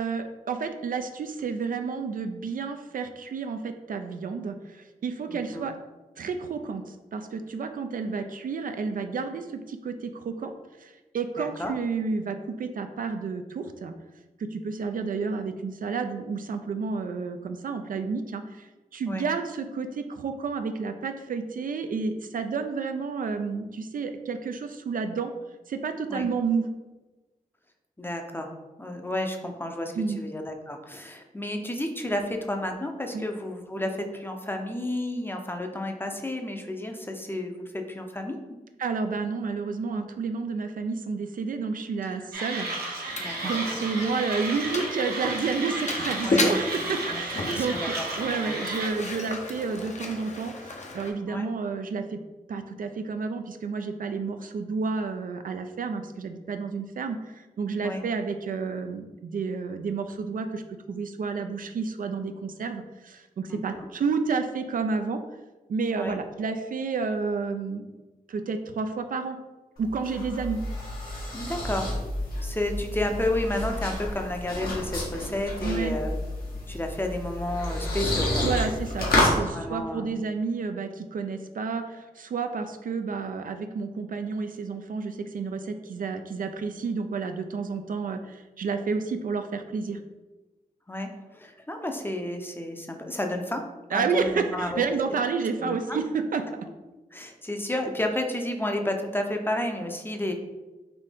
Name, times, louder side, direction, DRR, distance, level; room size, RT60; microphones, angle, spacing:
voice 1, 0.0-5.8 6.2-10.5 10.8-13.9 14.4-25.3 25.7-26.7 30.0-30.2 33.1-33.2 38.8-52.2 52.5-65.2 65.7-67.8 68.3-69.4 69.8-70.6 75.6-76.0 78.4-90.0 93.9-96.5, right 5 dB, 65° right, 7 dB, 0.4 m, -30 dB
voice 2, 5.3-5.7 11.4-11.7 19.1-19.3 26.1-26.3 28.0-28.5 28.8-38.6 39.9-40.0 42.1-42.2 43.2-43.5 46.2-48.6 51.3-51.5 57.8-58.0 63.5-63.9 66.0-66.1 71.3-71.8 72.4-76.1 76.7-78.5 79.2-80.1 90.9-93.6 93.9-94.8 95.6-96.0 97.1-100.3, left 1 dB, 15° left, 4 dB, 0.6 m, -32 dB
Mechanisms, 42.3-48.9, right 2 dB, 90° right, 0.7 m, -33 dB
Mechanisms 2, 43.1-51.1, left 2 dB, 50° left, 0.7 m, -33 dB
sound 1, 69.8-79.4, left 1 dB, 75° left, 1.2 m, -30 dB
4.1 x 2.6 x 3.4 m, 1.1 s
cardioid pair, 45°, 15 cm